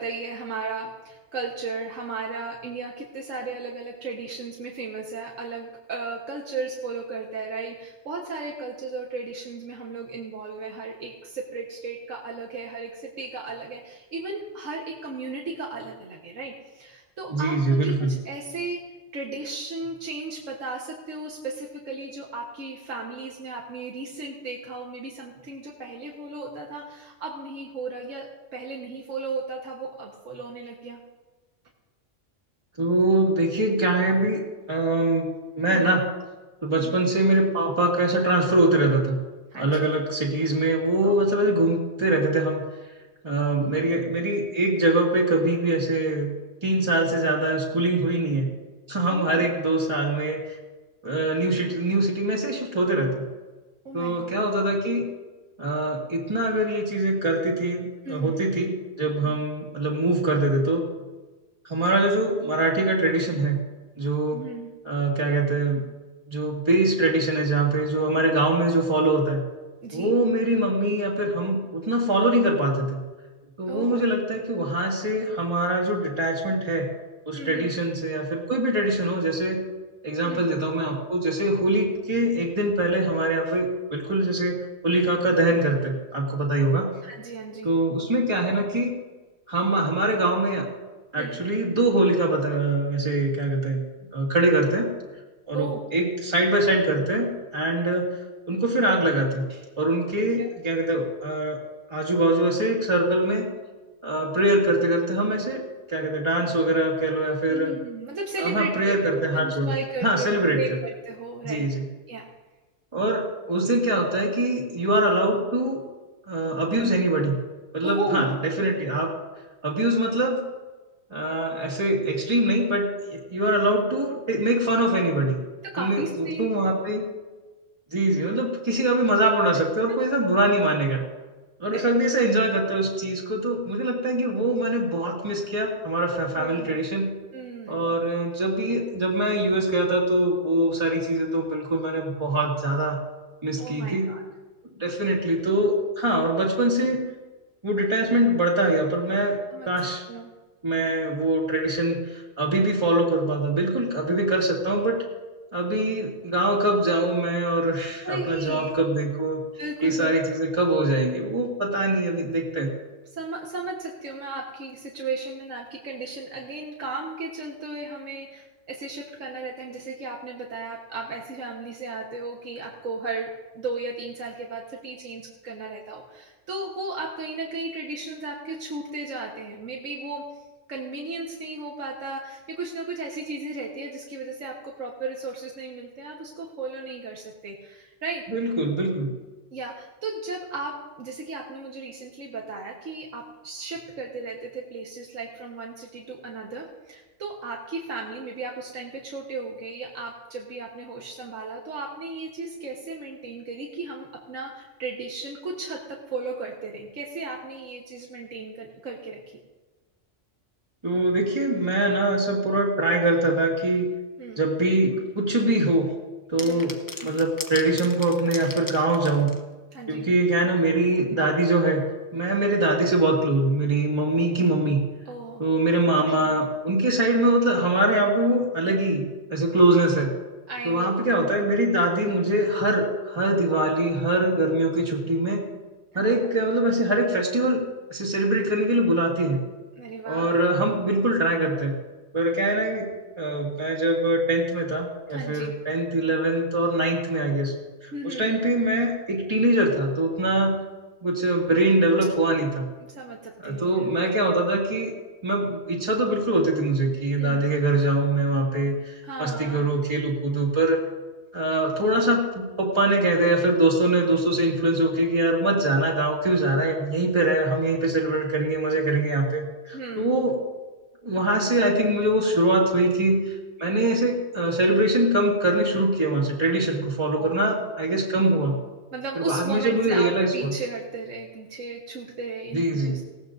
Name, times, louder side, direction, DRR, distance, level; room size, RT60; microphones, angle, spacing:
voice 1, 0.0-18.8 19.1-28.3 28.5-31.0 35.7-35.9 36.7-37.0 39.5-39.9 41.0-41.2 43.6-43.9 49.1-49.5 53.9-54.4 58.0-58.4 59.2-59.4 64.3-64.7 68.1-68.5 69.8-70.1 73.7-74.1 77.3-77.7 80.2-80.5 87.0-87.7 91.2-91.4 95.5-95.8 100.4-100.5 107.5-111.7 112.1-112.2 117.8-118.3 125.6-126.5 129.9-130.0 131.7-131.9 136.4-136.8 137.3-137.9 143.6-144.2 149.5-149.7 150.1-150.3 158.0-158.7 159.6-160.3 163.1-173.3 173.5-188.2 189.5-209.4 214.2-214.4 216.4-216.7 219.7-220.1 225.1-225.5 225.9-226.4 230.5-231.1 235.9-236.2 239.8-240.3 245.1-245.5 247.9-248.4 252.8-253.9 257.2-257.5 259.0-259.7 269.7-270.1 277.2-277.5 278.9-283.0, right 3 dB, 85° right, -1 dB, 1.7 m, -35 dB
voice 2, 17.3-18.1 32.8-34.4 34.7-36.0 36.6-39.2 39.5-42.6 43.2-46.3 46.6-48.5 48.9-50.6 51.0-53.2 53.9-55.1 55.6-60.8 61.6-63.6 64.0-64.4 64.8-65.8 66.3-69.4 69.9-73.0 73.6-76.9 77.3-79.6 80.0-84.5 84.8-86.9 87.6-88.9 89.5-90.6 91.1-93.8 94.1-94.9 95.5-98.1 98.5-99.5 99.8-101.6 101.9-103.5 104.0-105.6 105.9-107.7 108.4-109.7 110.0-110.6 111.4-111.8 112.9-115.8 116.3-117.4 117.7-118.3 118.6-119.1 119.6-120.4 121.1-125.4 125.8-127.1 127.9-131.0 131.6-137.1 137.7-143.0 143.4-144.1 144.8-147.0 147.6-149.4 149.7-150.0 150.6-155.0 155.5-159.4 159.8-162.7 188.3-189.1 210.8-213.9 214.4-215.9 216.3-216.8 217.0-219.3 219.9-221.8 222.1-224.8 225.4-230.1 230.6-235.4 235.9-237.6 237.9-239.4 240.1-241.8 242.1-242.9 243.2-247.5 247.8-250.6 251.0-252.7 253.4-254.9 255.2-260.8 261.3-270.4 271.0-278.6 279.2-280.5 282.5-283.0, right 1 dB, 20° right, -3 dB, 2.4 m, -23 dB
sound 1, 216.4-219.4, left 2 dB, 15° left, 1.0 m, -36 dB
19.0 x 17.0 x 2.7 m, 1.2 s
omnidirectional pair, 1.3 m